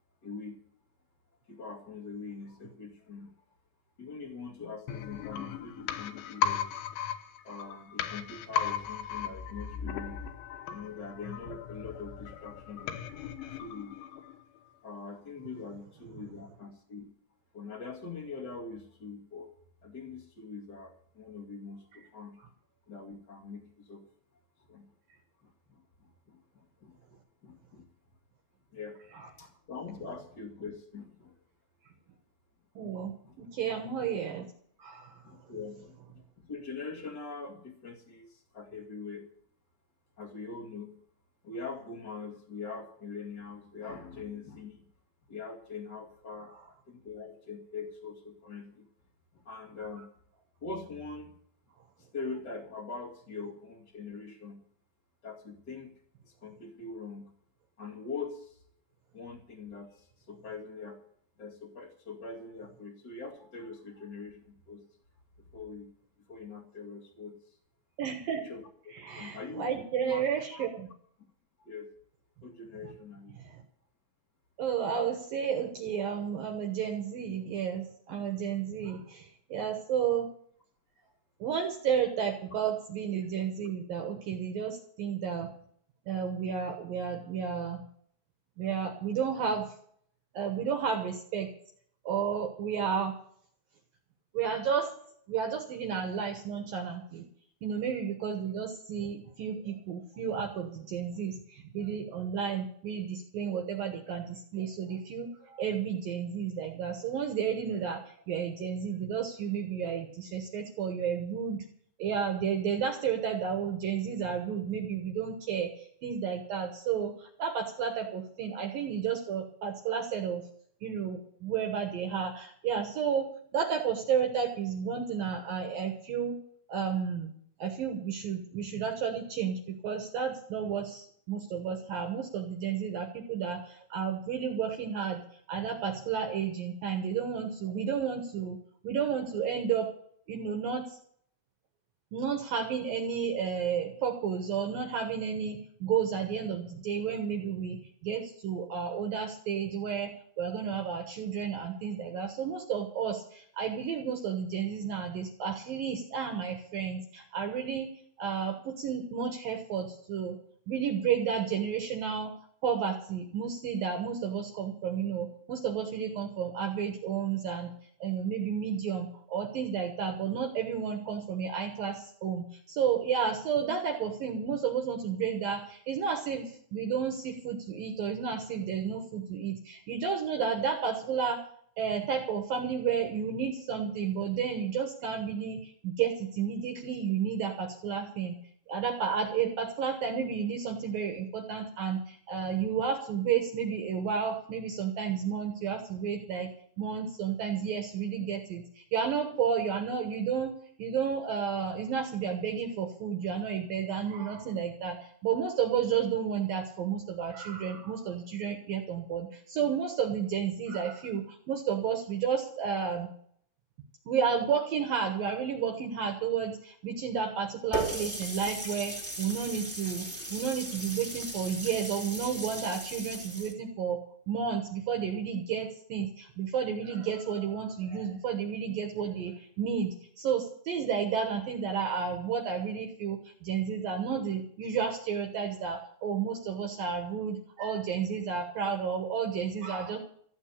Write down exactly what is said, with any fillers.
away, keep our phones away in a separate room. Even if we want to access the internet, maybe we can make use of um, a computer or something that is not really, you know, that there are not a lot of distractions on. So uh, I think those are the two ways I can say. For now, there are so many other ways too, but I think these two ways are one of the most profound that we can make use of. So yeah. So I want to ask you a question. Oh, okay, I'm all ears. Yeah. So generational differences are everywhere, as we all know. We have boomers, we have millennials, we have Gen Z, we have Gen Alpha, I think we have Gen X also currently. And um, what's one stereotype about your own generation that you think is completely wrong? And what's one thing that's surprisingly ac- that's surpri- surprisingly accurate? So you have to tell us your generation first before we before you now tell us what's which of are My you generation. yes, what generation are you? Oh, I would say okay. I'm I'm a Gen Z. Yes, I'm a Gen Z. Yeah. So one stereotype about being a Gen Z is that okay, they just think that uh, we are we are we are we are we don't have uh, we don't have respect, or we are we are just we are just living our lives nonchalantly. You know, maybe because we just see few people, few out of the Gen Zs really online, really displaying whatever they can display. So they feel every Gen Z is like that. So once they already know that you are a Gen Z, they just feel maybe you are a disrespectful, you are a rude. Yeah, there, there's that stereotype that oh, Gen Zs are rude, maybe we don't care, things like that. So that particular type of thing, I think it's just for a particular set of, you know, wherever they are. Yeah, so that type of stereotype is one thing I, I, I feel um I feel we should we should actually change, because that's not what most of us have. Most of the Gen Zs are people that are really working hard at that particular age in time. They don't want to we don't want to we don't want to end up, you know, not not having any uh, purpose, or not having any goals at the end of the day, when maybe we get to our older stage where we're going to have our children and things like that. So most of us, I believe most of the Gen Zs nowadays, at least are my friends, are really uh, putting much effort to really break that generational poverty, mostly that most of us come from. You know, most of us really come from average homes, and you know, maybe medium or things like that, but not everyone comes from a high class home. So yeah, so that type of thing, most of us want to break that. It's not as if we don't see food to eat, or it's not as if there's no food to eat. You just know that that particular uh, type of family where you need something, but then you just can't really get it immediately. You need that particular thing at that pa- at a particular time. Maybe you need something very important, and uh, you have to wait maybe a while, maybe sometimes months. You have to wait like months, sometimes years to really get it. You are not poor, you are not you don't you don't uh it's not as if you are begging for food. You are not a beggar, no, nothing like that. But most of us just don't want that for most of our children, most of the children yet unborn. So most of the Gen Z's, I feel, most of us, we just um we are working hard, we are really working hard towards reaching that particular place in life where we no need to we no need to be waiting for years, or we no want our children to be waiting for months before they really get things, before they really get what they want to use, before they really get what they need. So things like that, and things that are, are what I really feel Gen Z's are not the usual stereotypes that oh, most of us are rude, all Gen Z's are proud, or all Gen Z's are just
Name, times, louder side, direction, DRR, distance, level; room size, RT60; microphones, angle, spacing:
voice 1, 0.2-0.6 1.5-3.3 4.0-6.7 7.4-10.2 10.7-13.0 13.5-13.9 14.8-17.1 17.5-19.5 19.8-22.4 22.9-24.0 24.7-24.8 25.4-27.9 28.7-29.0 29.4-31.4 32.9-33.4 35.2-39.2 40.2-41.0 41.4-44.8 45.3-46.6 46.9-48.9 49.3-50.1 50.6-51.3 52.0-54.6 55.2-55.9 56.2-57.3 57.8-58.6 59.1-61.0 61.4-64.8 65.5-65.9 66.3-67.6 68.3-68.7 69.1-70.2 70.5-70.7 71.6-71.9 72.4-73.3, left 4 dB, 50° left, 0 dB, 1.2 m, -43 dB
sound 1, 4.9-14.6 14.9-15.0, left 8 dB, 75° left, 3.3 m, -36 dB
voice 2, 32.8-33.1 33.4-34.4 34.8-35.2 68.0-68.4 68.9-70.9 72.8-72.9 73.4-73.6 74.6-80.3 81.4-85.5 86.1-87.8 88.6-89.7 90.3-91.5 92.1-93.1 94.3-94.9 95.3-97.3 97.6-111.6 112.0-120.4 120.8-126.4 126.7-127.3 127.6-135.2 135.5-138.6 138.8-139.9 140.3-141.0 142.1-157.9 158.2-160.4 160.7-162.3 162.6-167.7 168.0-181.5 181.8-188.4 188.7-196.5 196.8-200.5 200.8-213.1 214.1-224.0 224.3-229.9 230.2-240.0, right 7 dB, 70° right, 4 dB, 2.3 m, -32 dB
Water tap faucet, 217.7-223.5, right 2 dB, 10° left, 0.9 m, -37 dB
15.0 x 8.2 x 8.6 m, 0.63 s
omnidirectional pair, 5.7 m